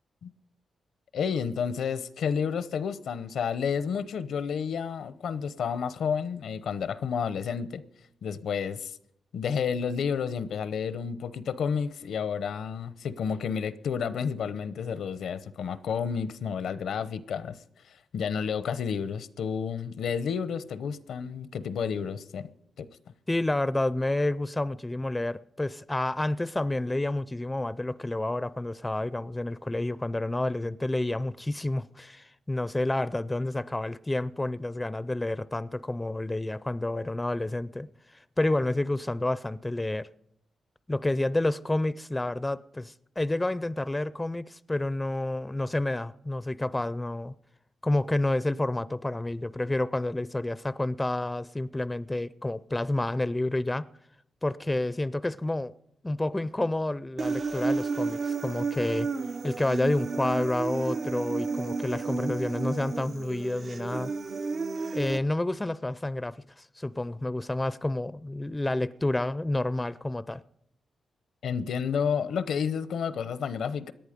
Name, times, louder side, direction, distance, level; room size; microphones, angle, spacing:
voice 1, 1.1-7.8 8.2-9.0 9.3-17.6 17.8-22.5 22.8-22.9 71.4-73.9, left 6 dB, 80° left, 0.8 m, -30 dB
voice 2, 23.3-37.9 38.4-40.1 40.9-47.3 47.8-53.9 54.4-55.7 56.0-59.1 59.4-64.1 64.9-70.4, left 1 dB, 15° left, 0.5 m, -29 dB
Human voice, 57.2-65.2, right 4 dB, 50° right, 0.6 m, -32 dB
18.0 x 10.5 x 5.1 m
cardioid pair, 85°, 0 cm